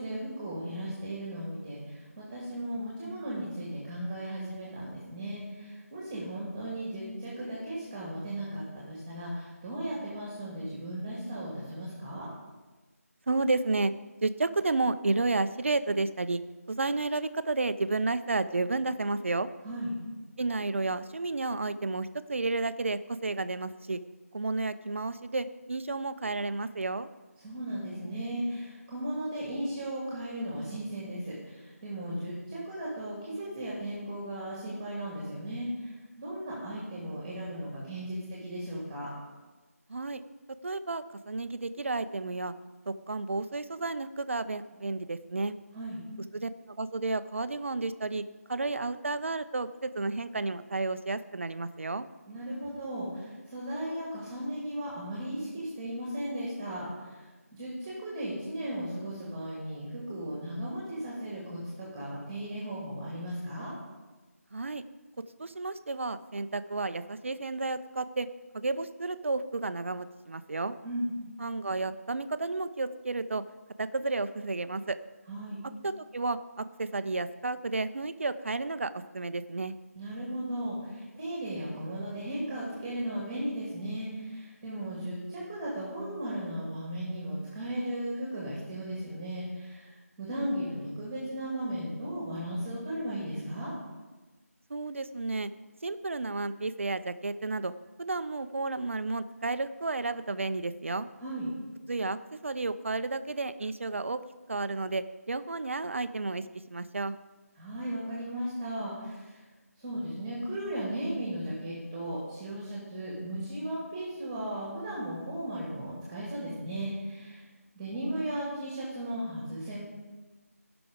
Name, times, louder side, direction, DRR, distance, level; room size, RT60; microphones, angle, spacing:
voice 1, 0.0-12.3 19.6-19.9 27.4-39.1 45.7-46.0 52.3-57.2 57.5-63.7 70.8-71.1 75.3-75.6 79.9-89.9 90.2-93.7 101.2-101.5 107.6-109.4 109.8-117.4 117.8-119.8, right 1 dB, 10° right, -6 dB, 2.2 m, -36 dB
voice 2, 13.3-13.9 14.2-16.4 16.7-19.5 20.4-24.0 24.3-27.1 39.9-40.2 40.6-42.5 42.9-45.5 46.3-48.2 48.5-52.1 64.5-64.8 65.4-68.3 68.5-70.7 71.4-73.4 73.8-75.0 75.8-79.7 94.7-95.5 95.8-97.7 98.0-101.1 101.9-102.2 102.4-104.2 104.5-107.2, right 3 dB, 55° right, 12 dB, 0.6 m, -32 dB
15.5 x 6.1 x 5.2 m, 1.2 s
figure-of-eight pair, 165°, 8 cm